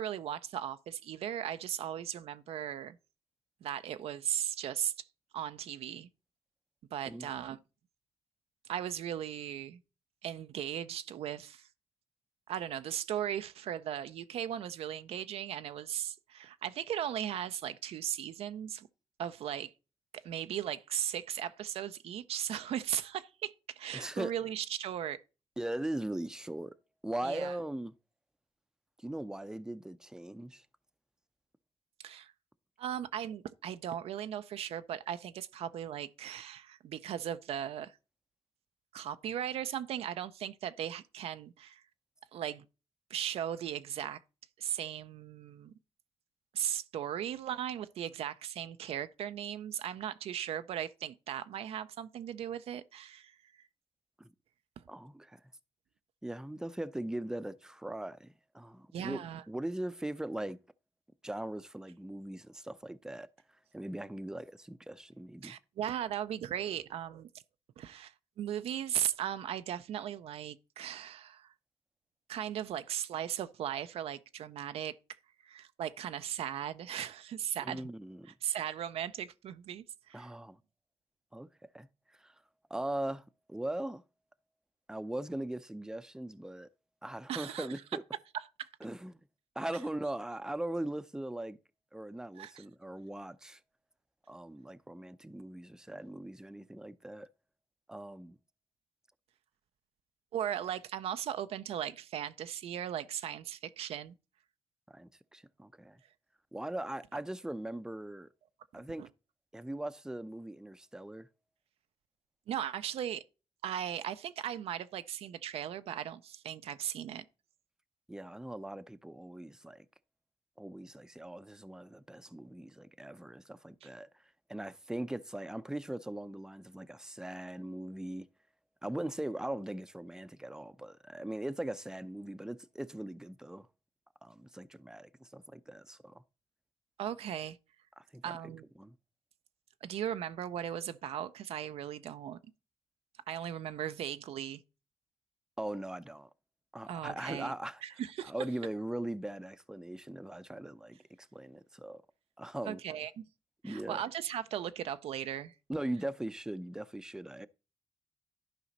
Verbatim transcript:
really watch The Office either. I just always remember that it was just on T V. But mm-hmm. uh, I was really engaged with, I don't know, the story for the U K one was really engaging. And it was, I think it only has like two seasons of like maybe like six episodes each. So it's like really short. Yeah, it is really short. Why, yeah. um, do you know why they did the change? Um, I I don't really know for sure, but I think it's probably like because of the copyright or something. I don't think that they can like show the exact same storyline with the exact same character names. I'm not too sure, but I think that might have something to do with it. Okay. Yeah, I'm definitely have to give that a try. Um, yeah. What, what is your favorite like genres for like movies and stuff like that? And maybe I can give you like a suggestion maybe. Yeah, that would be great. Um, movies, um, I definitely like kind of like slice of life or like dramatic, like kind of sad, sad, mm. sad romantic movies. Oh, okay. Uh, well, I was gonna give suggestions, but I don't really, I don't know. I, I don't really listen to like, or not listen or watch, um, like romantic movies or sad movies or anything like that. Um, or like, I'm also open to like fantasy or like science fiction. Science fiction, okay. Why do I? I just remember. I think. Have you watched the movie Interstellar? No, actually. I I think I might have like seen the trailer, but I don't think I've seen it. Yeah, I know a lot of people always like always like say, "Oh, this is one of the best movies like ever" and stuff like that. And I think it's like I'm pretty sure it's along the lines of like a sad movie. I wouldn't say I don't think it's romantic at all, but I mean it's like a sad movie, but it's it's really good though. Um, it's like dramatic and stuff like that. So okay, I think that'd um, be a good one. Do you remember what it was about? Because I really don't. I only remember vaguely. Oh no, I don't. Uh, oh, okay. I, I, I, I would give a really bad explanation if I try to like explain it. So um, okay, yeah. Well, I'll just have to look it up later. No, you definitely should. You definitely should. I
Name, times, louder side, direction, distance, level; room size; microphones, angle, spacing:
voice 1, 0.0-3.0 3.6-5.1 5.3-6.1 6.9-7.6 8.7-9.8 10.2-11.7 12.5-18.9 19.2-19.7 20.2-25.2 27.2-27.6 32.0-32.3 32.8-38.0 38.9-41.8 42.3-42.7 43.1-44.2 44.6-45.7 46.5-53.4 58.9-59.4 65.4-67.3 67.8-71.5 72.3-75.0 75.4-77.9 78.4-80.3 87.3-87.8 88.6-88.7 92.4-92.6 100.3-104.1 109.0-109.1 112.5-113.2 113.6-117.3 123.8-123.9 137.0-137.6 138.2-138.6 139.8-142.4 143.3-144.6 146.9-147.5 147.8-148.3 152.6-153.2 153.6-155.5, right 10 dB, 85° right, 0.4 m, -37 dB
voice 2, 23.9-24.3 25.6-26.7 27.0-27.9 29.0-30.6 54.2-54.3 54.9-55.4 56.2-60.6 61.2-63.3 63.7-65.5 77.6-78.3 80.1-80.6 81.3-81.5 81.7-81.9 82.2-82.3 82.7-83.2 83.5-84.0 84.9-86.7 87.0-88.0 88.8-89.2 89.6-91.6 91.9-93.6 94.3-97.3 97.9-98.4 104.9-106.0 106.5-108.3 108.7-109.0 109.5-111.3 118.1-119.9 120.6-124.1 124.5-128.3 128.8-133.7 134.2-136.1 138.0-138.3 138.8-138.9 145.6-146.3 146.7-147.8 148.3-151.0 151.3-152.0 152.4-152.8 153.6-154.0 155.7-157.5, right 1 dB, 5° right, 0.5 m, -40 dB
11.5 x 4.9 x 4.0 m
cardioid pair, 60°, 10 cm